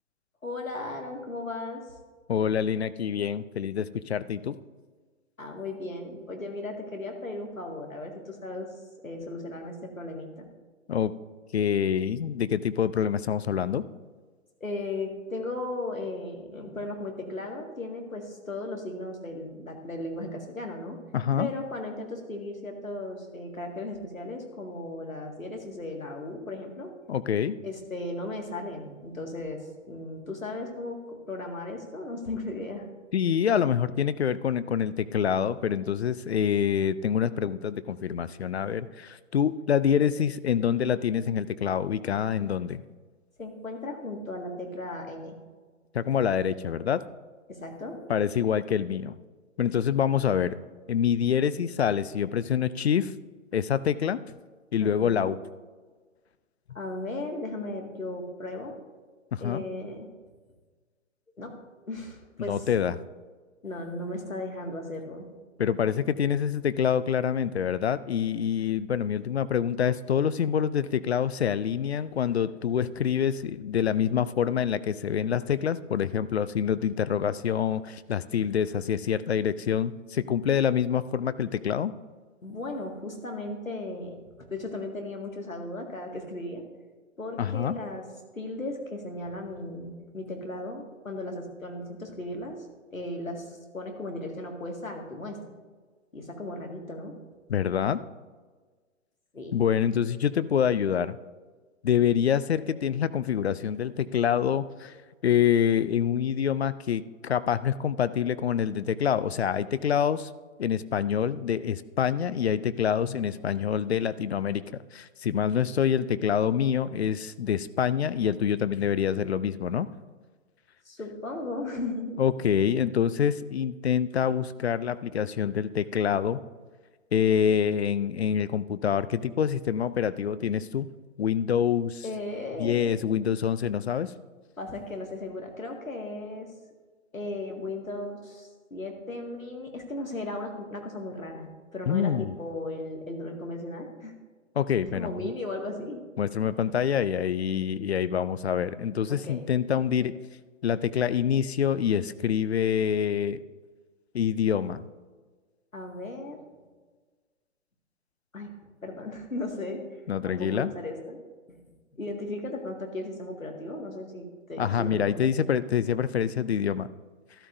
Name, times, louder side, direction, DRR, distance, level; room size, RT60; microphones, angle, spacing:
voice 1, 0.4-1.8 5.4-8.7 9.0-10.5 14.6-21.0 21.4-26.9 27.6-32.9 43.4-45.4 47.5-48.0 54.8-55.4 56.7-58.7 59.4-60.1 61.4-61.5 61.9-62.7 63.6-65.3 82.4-86.6 87.2-88.0 88.3-92.6 92.9-95.5 96.1-97.1 99.3-99.6 120.9-122.2 132.0-133.0 134.6-136.5 137.1-144.1 144.8-146.0 149.1-149.5 155.7-156.4 158.3-158.5 158.8-159.8 160.2-161.2 161.5-161.6 161.9-165.3, left 2 dB, 85° left, 2 dB, 2.0 m, -36 dB
voice 2, 2.3-4.5 10.9-11.1 11.5-13.8 21.1-21.5 27.1-27.6 33.1-42.8 45.9-47.0 48.1-49.2 49.6-50.5 50.9-53.1 53.5-54.2 54.7-55.4 59.3-59.6 62.4-62.9 65.6-81.9 87.4-87.8 97.5-98.0 99.5-101.2 101.8-104.9 105.2-110.3 110.6-114.6 114.9-119.9 122.2-126.4 127.1-130.9 131.2-132.0 132.6-134.1 141.9-142.3 144.6-145.3 146.2-150.1 150.6-153.4 154.1-154.8 160.1-160.7 164.6-166.9, left 8 dB, 55° left, 15 dB, 0.5 m, -26 dB
13.0 x 12.5 x 2.6 m, 1.4 s
figure-of-eight pair, 125°, 40 cm